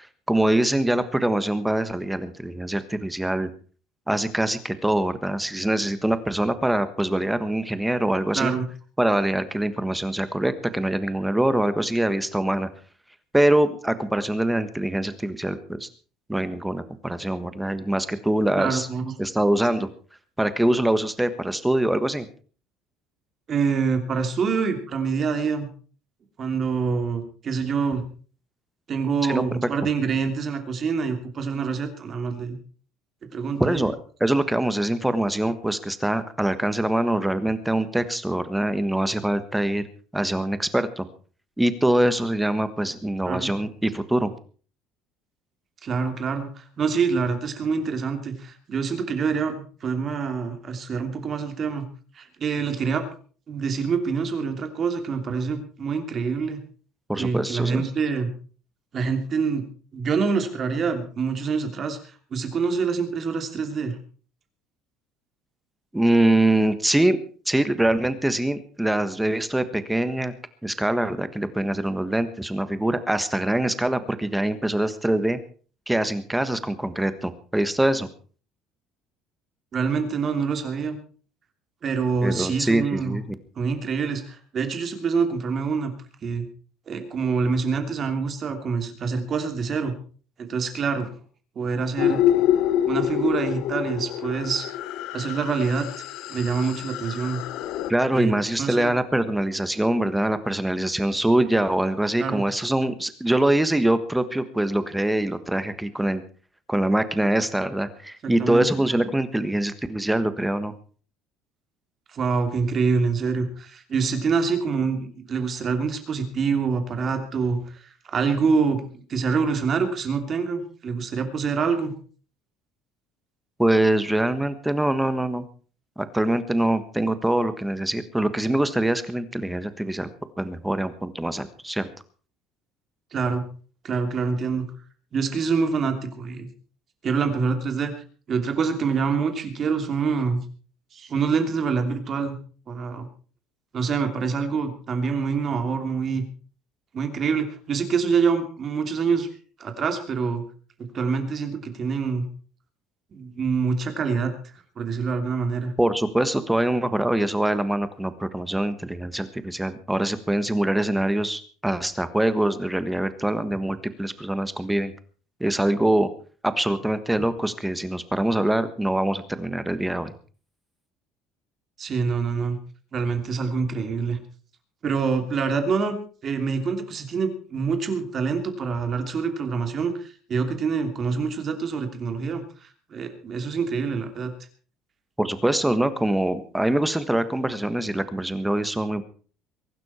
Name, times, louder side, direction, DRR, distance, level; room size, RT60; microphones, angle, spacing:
voice 1, 0.3-3.5 4.1-8.5 9.0-12.7 13.3-15.9 16.3-18.9 19.2-19.9 20.4-22.3 29.2-29.4 33.6-39.8 40.1-41.0 41.6-44.3 57.1-57.8 65.9-70.3 70.6-75.4 75.9-78.1 82.2-83.2 97.9-106.2 106.7-110.7 123.6-125.5 126.0-130.1 130.4-131.9 155.8-164.9 165.4-166.1 166.4-170.1 185.2-189.0, right 1 dB, 5° right, 12 dB, 1.4 m, -24 dB
voice 2, 18.6-19.1 23.5-25.7 26.4-28.0 28.9-32.6 33.3-33.8 43.2-43.5 45.8-51.8 52.1-53.0 53.5-56.6 57.2-58.3 58.9-59.6 59.9-62.0 62.3-64.0 79.7-81.0 81.8-83.2 83.6-85.9 86.2-86.4 86.9-89.9 90.4-91.1 91.5-92.2 92.9-94.7 95.1-95.9 96.3-97.4 98.1-98.3 98.6-98.9 102.2-102.4 108.4-108.7 112.1-117.8 118.1-121.9 133.1-133.4 133.8-134.6 135.1-136.5 137.0-137.9 138.3-140.4 140.9-142.4 142.7-143.1 143.7-146.3 146.9-149.3 149.6-150.4 150.9-152.3 153.1-154.3 154.8-155.7 171.8-172.6 172.9-174.2 174.8-176.0 176.2-184.3, right 5 dB, 30° right, 6 dB, 2.9 m, -26 dB
sound 1, 92.0-97.9, left 11 dB, 65° left, 1.0 m, -26 dB
22.5 x 12.0 x 4.4 m, 0.40 s
cardioid pair, 150°, 0 cm